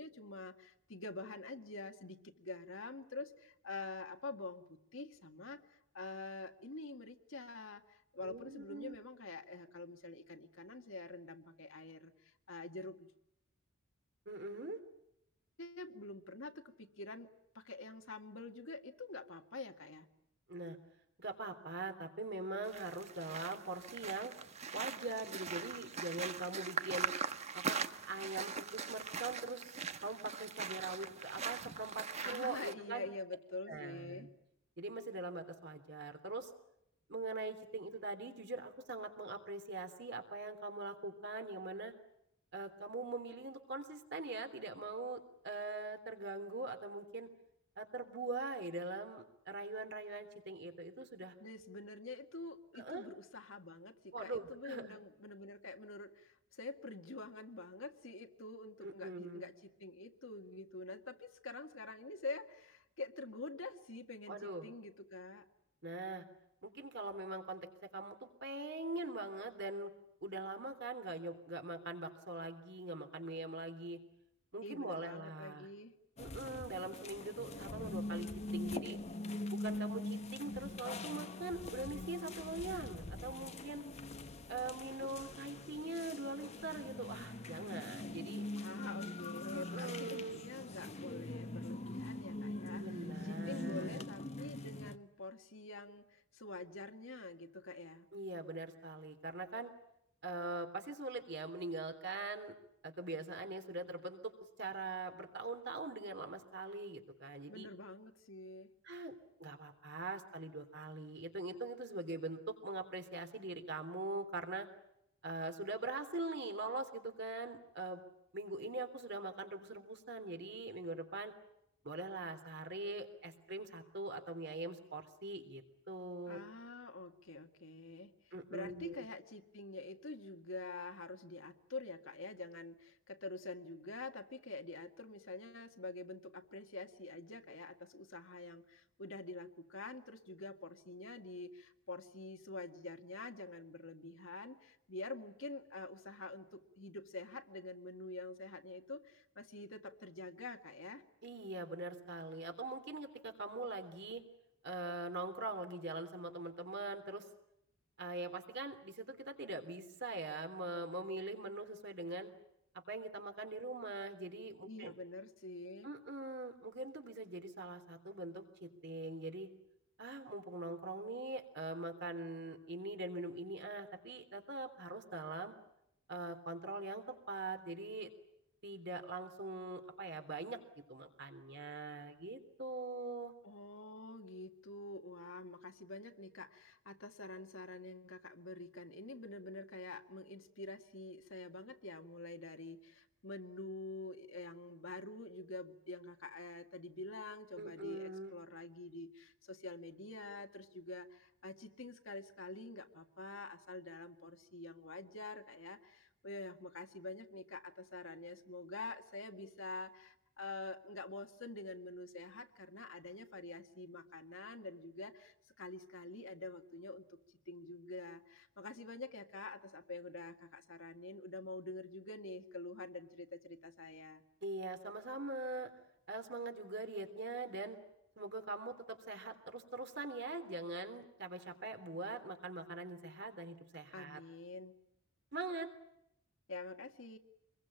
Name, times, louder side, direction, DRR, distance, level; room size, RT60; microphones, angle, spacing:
voice 1, 0.0-13.1 15.6-17.3 17.5-20.1 32.2-34.3 51.4-65.4 74.6-75.9 88.6-98.1 107.5-108.7 126.3-151.0 164.6-165.9 183.4-217.2 217.5-224.2 233.9-234.7 236.5-237.2, left 2 dB, 70° left, 6 dB, 2.0 m, -47 dB
voice 2, 8.2-9.0 14.2-14.8 20.5-20.8 21.2-24.3 24.7-27.1 27.5-33.1 33.7-34.3 34.8-36.5 37.1-41.9 42.5-47.3 47.8-51.3 52.7-53.0 54.1-55.0 58.8-59.4 64.3-64.7 65.8-66.2 66.6-67.7 67.9-69.9 70.2-74.0 74.5-75.7 76.2-78.3 78.5-79.0 79.5-83.8 84.5-88.4 89.5-90.4 92.8-94.0 98.1-99.7 100.2-102.5 102.8-104.3 104.6-107.7 108.8-114.7 115.2-118.0 118.3-121.3 121.8-125.6 125.9-126.4 128.3-128.9 151.2-154.2 154.6-157.2 158.0-162.3 162.7-164.9 165.8-169.5 170.0-175.5 176.1-178.1 178.6-180.6 180.9-183.3 197.6-198.3 224.4-225.7 226.1-227.8 228.2-234.2 235.3-235.7, right 2 dB, 55° right, 7 dB, 3.4 m, -43 dB
sound 1, 22.6-32.7, right 5 dB, 30° right, 1.0 m, -42 dB
sound 2, 76.2-95.0, left 2 dB, 30° left, 1.0 m, -43 dB
26.5 x 22.0 x 8.9 m, 0.78 s
head